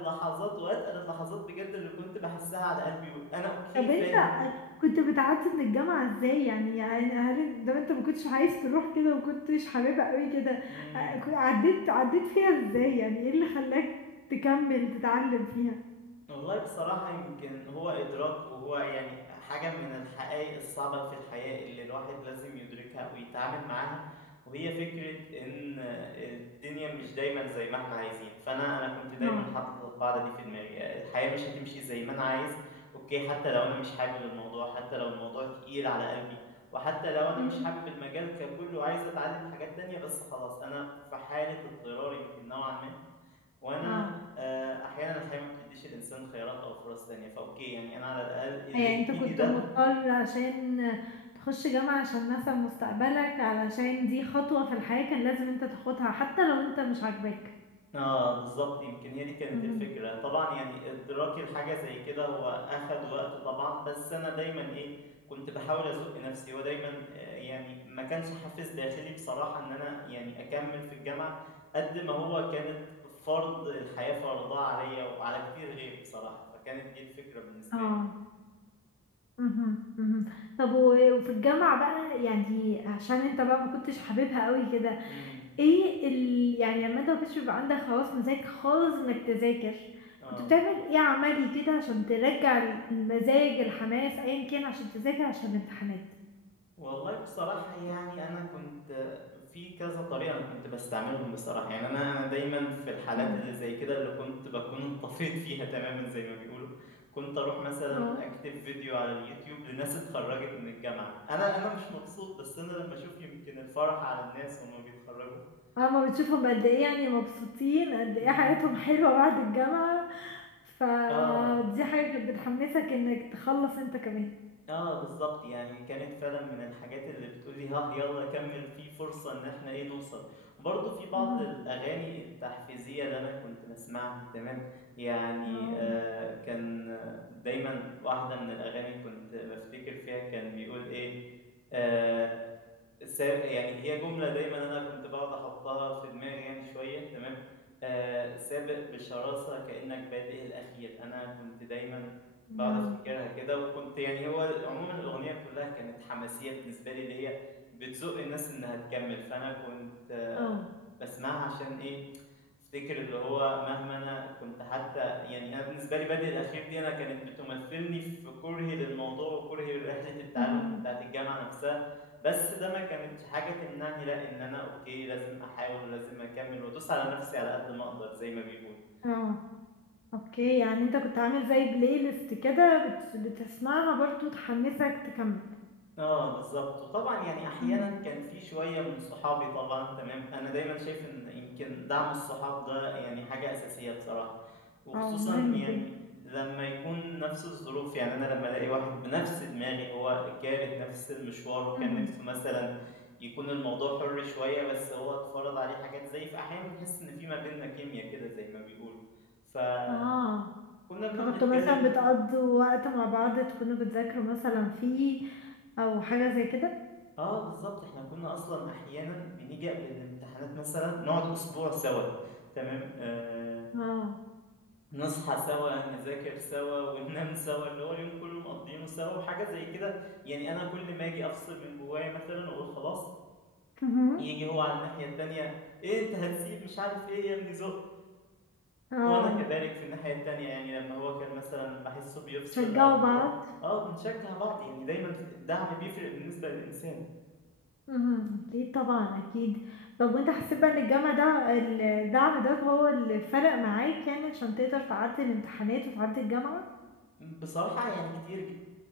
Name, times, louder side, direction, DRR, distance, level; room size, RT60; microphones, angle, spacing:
voice 1, 0.0-4.3 10.7-11.2 16.3-32.8 33.1-36.4 36.7-40.8 41.1-41.5 41.8-42.9 43.6-44.1 44.4-49.5 57.9-64.9 65.3-71.3 71.7-72.7 73.2-77.9 85.1-85.5 90.2-90.5 96.8-99.2 99.5-115.4 118.2-118.6 121.1-121.5 124.7-134.6 135.0-141.1 141.7-142.5 143.2-147.4 147.8-152.1 152.5-157.3 157.7-160.5 161.0-162.0 162.7-171.8 172.2-178.8 186.0-195.9 196.2-209.0 209.5-210.1 210.9-211.8 217.2-223.7 224.9-233.0 234.2-235.5 235.8-237.7 239.0-243.2 243.6-247.0 257.2-258.5, left 1 dB, 35° left, 1 dB, 1.2 m, -36 dB
voice 2, 3.7-4.5 4.8-13.9 14.3-15.8 29.2-29.5 37.4-37.6 43.8-44.1 48.7-57.4 59.5-59.9 77.7-78.1 79.4-96.0 103.2-103.4 107.9-108.2 115.8-120.5 120.8-124.3 131.2-131.5 135.5-135.9 152.5-153.0 160.4-160.7 170.4-170.8 179.0-179.4 180.1-185.4 187.6-187.9 194.9-195.8 201.8-202.1 209.9-210.5 211.2-216.7 223.7-224.2 233.8-234.2 238.9-239.4 242.5-243.3 247.9-256.6, left 5 dB, 50° left, 5 dB, 0.4 m, -28 dB
8.4 x 5.7 x 2.9 m, 1.3 s
head